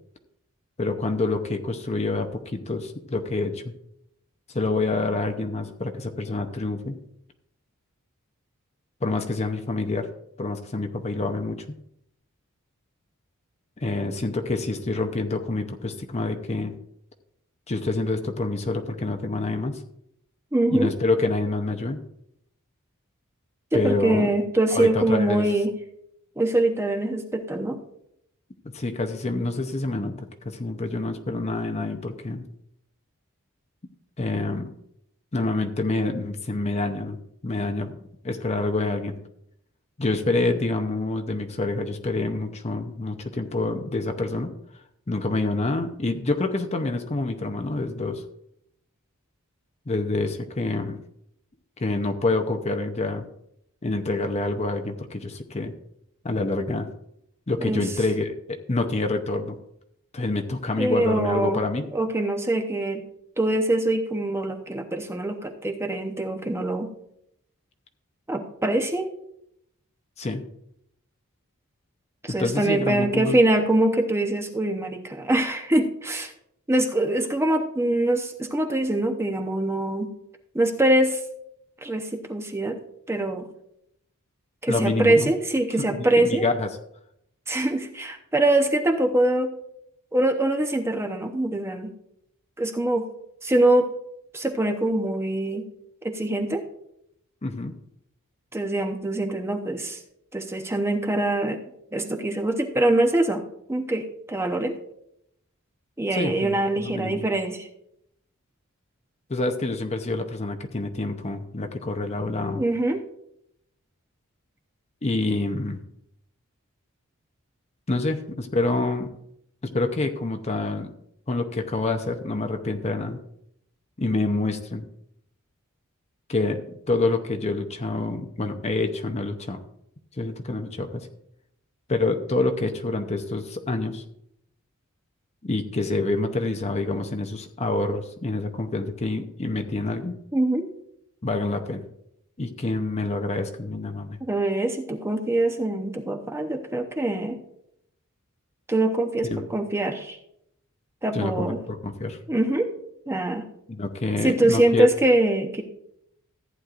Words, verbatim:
pero cuando lo que he construido de a poquitos, lo que he hecho, se lo voy a dar a alguien más para que esa persona triunfe, por más que sea mi familiar, por más que sea mi papá y lo ame mucho. Eh, siento que sí estoy rompiendo con mi propio estigma de que yo estoy haciendo esto por mí solo porque no tengo a nadie más y no espero que nadie más me ayude. Sí, porque Pero tú has sido ahorita como otra vez, muy, muy solitario en ese aspecto, ¿no? sí, casi siempre, no sé si se me nota que casi siempre yo no espero nada de nadie porque eh, normalmente me, se me daña, ¿no? Me daña esperar algo de alguien. Yo esperé, digamos, de mi expareja, yo esperé mucho, mucho tiempo de esa persona. Nunca me dio nada. Y yo creo que eso también es como mi trauma, ¿no? Desde, los- desde ese que, que no puedo confiar en ya en entregarle algo a alguien porque yo sé que a la larga lo que yo Es, entregue eh, no tiene retorno. Entonces me toca a mí sí, guardarme algo para o, mí. o que no sé, que tú des eso y como lo, que la persona lo capte diferente o que no lo aprecie. Sí. Entonces Entonces sí, también puede que al digamos, final como que tú dices, uy, marica. No es, co- es que como, no es, es como tú dices, ¿no? Que digamos, no, no esperes reciprocidad, pero que lo se mínimo, ¿no? aprecie, sí, que se Mi- aprecie. Migajas. Pero es que tampoco uno, uno se siente raro, ¿no? Como que sean- es como si uno se pone como muy exigente, Ujú. entonces digamos, tú sientes, no, pues te estoy echando en cara esto que hice por ti, pero no es eso, como que te valoren y ahí Sí, hay una lo ligera mínimo. diferencia. Tú sabes que yo siempre he sido la persona que tiene tiempo, la que corre lado a lado. Ujú. Y mm, no sé, espero, espero que como tal, con lo que acabo de hacer, no me arrepienta de nada. Y me demuestren que todo lo que yo he luchado, bueno, he hecho, no he luchado. Yo siento que no he luchado casi. Pero todo lo que he hecho durante estos años y que se ve materializado, digamos, en esos ahorros y en esa confianza que in- invertí en algo, Ujú. valgan la pena. Y que me lo agradezcan mínimamente. Pero bebé, si tú confías en tu papá, yo creo que tú no confías por Sí, confiar, o sea, yo no confío por... por confiar. Ujú. Ah, sino si que tú no sientes quiero. que, que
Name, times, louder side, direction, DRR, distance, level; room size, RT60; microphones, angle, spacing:
voice 1, 0.8-3.7 4.5-7.0 9.0-10.1 10.4-11.6 13.8-16.7 17.7-19.8 20.7-22.0 23.7-24.3 24.7-25.5 28.6-30.1 30.4-32.4 34.2-34.7 35.3-38.0 38.2-39.2 40.0-44.5 45.1-48.2 49.9-51.0 51.8-53.2 53.8-55.7 56.2-56.9 57.5-59.6 60.1-61.8 70.2-70.4 72.3-73.4 84.7-85.3 85.8-86.7 97.4-97.7 106.1-107.2 109.3-112.6 115.0-115.8 117.9-119.1 119.6-120.9 121.3-123.2 124.0-124.9 126.3-129.6 130.2-131.1 131.9-134.0 135.4-140.2 141.2-141.8 142.4-144.2 149.3-149.4 151.1-152.2 153.7-154.9, left 2 dB, 30° left, 5 dB, 0.7 m, -27 dB
voice 2, 20.5-20.9 23.7-25.7 26.4-27.8 57.6-57.9 60.8-61.6 61.9-63.0 63.4-66.9 68.3-69.1 72.2-76.3 76.7-80.1 80.5-81.2 81.8-82.8 83.1-83.5 84.6-86.5 87.5-89.5 90.1-91.9 92.6-93.0 93.4-93.9 94.3-95.6 96.0-96.6 98.5-100.0 100.3-101.6 101.9-103.4 103.7-104.8 106.0-107.7 112.5-113.0 140.3-140.7 144.2-147.4 148.7-150.2 151.0-151.6 152.3-152.7 153.1-153.4 154.2-155.6, right 1 dB, 10° right, 4 dB, 0.8 m, -23 dB
14.5 x 9.3 x 2.5 m, 0.76 s
head